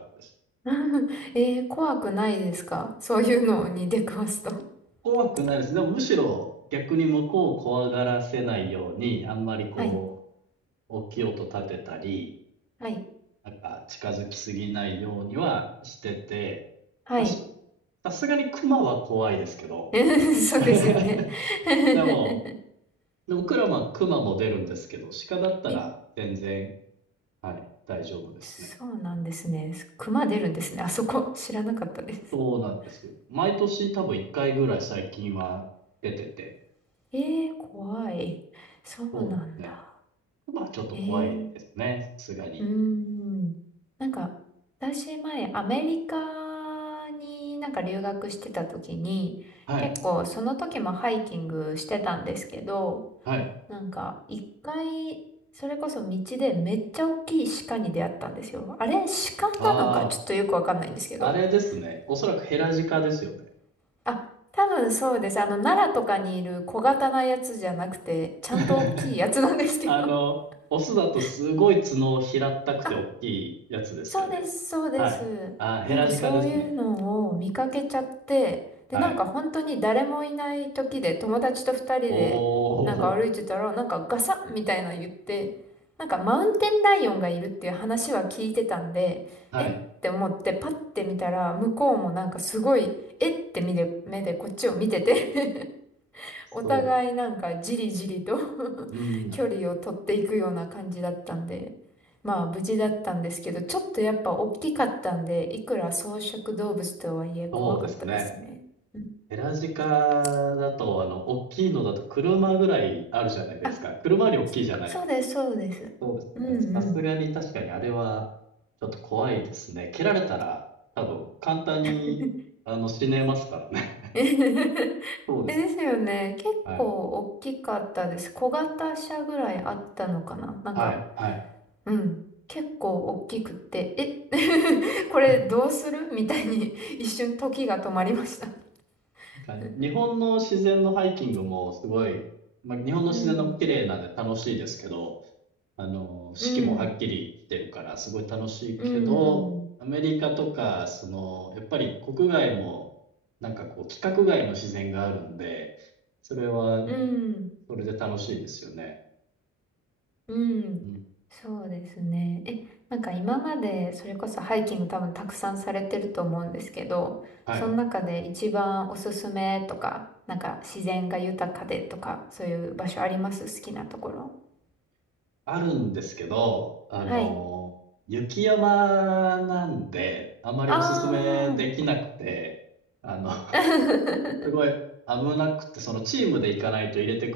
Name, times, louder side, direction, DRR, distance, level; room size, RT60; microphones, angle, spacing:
voice 1, 0.6-4.6 9.8-10.0 12.8-13.0 17.1-17.3 19.9-22.4 25.7-25.8 28.4-32.2 37.1-39.9 40.9-41.5 42.6-43.5 44.0-44.3 44.8-49.3 50.0-53.0 53.7-55.2 55.6-61.3 64.1-64.2 64.5-70.1 71.2-71.3 72.8-72.9 74.1-75.5 75.9-78.6 78.9-82.4 82.8-85.5 86.0-89.2 89.6-89.7 90.0-92.9 93.2-95.7 96.1-101.7 102.2-108.1 108.4-108.6 108.9-109.1 114.9-115.9 116.4-117.0 121.8-121.9 122.2-122.3 124.1-125.2 125.5-130.9 131.9-132.2 132.5-138.5 139.2-139.7 143.1-143.5 146.4-146.9 148.8-149.6 156.9-157.5 160.3-160.8 161.3-162.5 162.9-167.1 167.6-170.0 170.3-174.3 177.1-177.3 180.7-181.6 183.5-184.5, equal, 5° left, 4 dB, 2.8 m, -27 dB
voice 2, 5.0-6.5 6.7-10.1 10.9-12.3 13.6-16.6 17.2-17.3 18.0-19.8 20.6-21.2 21.9-22.3 23.3-26.7 27.4-27.6 27.9-28.7 32.3-33.0 33.3-35.6 36.0-36.5 39.1-39.3 39.6-39.7 40.5-41.4 41.8-42.6 49.7-49.9 53.3-53.4 59.6-60.1 61.2-63.4 68.5-69.0 69.9-70.3 70.7-74.4 75.0-75.2 75.6-76.6 78.9-79.1 82.1-83.1 89.5-89.7 96.6-96.8 98.9-99.4 107.5-108.3 109.3-114.9 116.0-116.2 116.9-118.2 119.0-120.6 121.0-122.2 122.7-124.0 125.3-125.5 126.7-126.8 130.7-131.3 139.5-142.2 142.6-145.1 145.8-149.4 149.8-152.8 153.4-155.7 156.3-156.9 157.7-158.9 160.8-161.0 167.5-167.6 175.5-177.7 178.1-182.5 183.0-183.5 184.4-184.7 185.1-187.3, right 5 dB, 80° right, 0 dB, 3.0 m, -26 dB
13.0 x 7.4 x 5.4 m, 0.72 s
cardioid pair, 90°, 30 cm